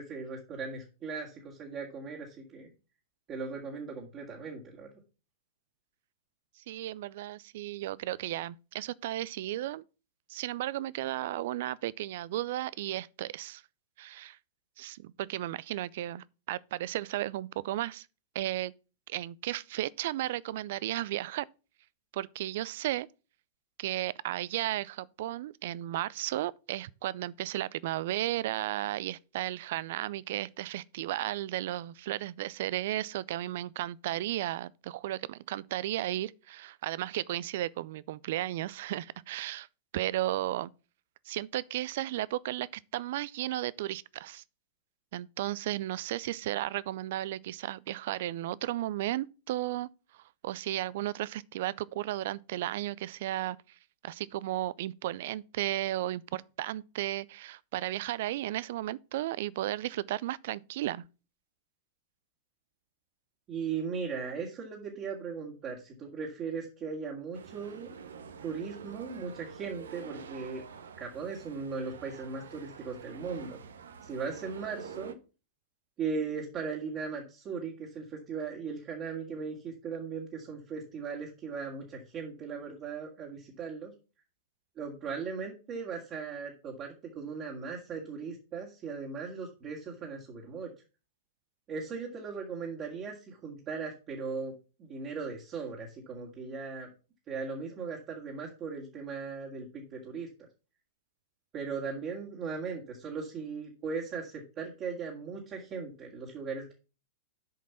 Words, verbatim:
sí, restaurantes clásicos allá a comer, así que te lo recomiendo completamente, la verdad. Sí, en verdad, sí, yo creo que ya eso está decidido. Sin embargo, me queda una pequeña duda y esto es, s- porque me imagino que al parecer sabes un poco más. Eh, ¿en qué fecha me recomendarías viajar? Porque yo sé que allá en Japón, en marzo, es cuando empieza la primavera y está el Hanami, que es este festival de las flores de cerezo, que a mí me encantaría, te juro que me encantaría ir, además que coincide con mi cumpleaños, pero siento que esa es la época en la que está más lleno de turistas. Entonces, no sé si será recomendable quizás viajar en otro momento o si hay algún otro festival que ocurra durante el año que sea así como imponente o importante para viajar ahí en ese momento y poder disfrutar más tranquila. Y mira, eso es lo que te iba a preguntar, si tú prefieres que haya mucho turismo, mucha gente, porque Japón es uno de los países más turísticos del mundo. Si vas en marzo, que es para el Inamatsuri, que es el festival, y el Hanami que me dijiste también, que son festivales que va mucha gente, la verdad, a visitarlos. Lo- probablemente vas a toparte con una masa de turistas y además los precios van a subir mucho. Eso yo te lo recomendaría si juntaras, pero dinero de sobra, así como que ya te da lo mismo gastar de más por el tema del pic de turistas. Pero también, nuevamente, solo si puedes aceptar que haya mucha gente en los lugares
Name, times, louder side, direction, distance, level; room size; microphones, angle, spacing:
voice 1, 0.0-2.7 3.3-4.9 63.5-67.9 68.4-70.6 71.0-73.6 74.0-75.2 76.0-83.9 84.8-90.7 91.7-94.5 94.8-96.9 97.3-100.3 101.5-106.7, right 5 dB, 35° right, 2.1 m, -38 dB
voice 2, 6.7-9.8 10.3-13.6 14.0-14.4 14.8-18.1 18.3-18.7 19.1-21.5 22.1-23.1 23.8-39.7 39.9-40.7 41.3-42.7 42.9-44.4 45.1-49.9 50.4-53.6 54.0-61.0, right 14 dB, 60° right, 0.4 m, -34 dB
sound 1, 67.3-75.1, right 6 dB, 75° right, 1.0 m, -47 dB
7.7 x 5.2 x 5.7 m
hypercardioid pair, 105°, 0 cm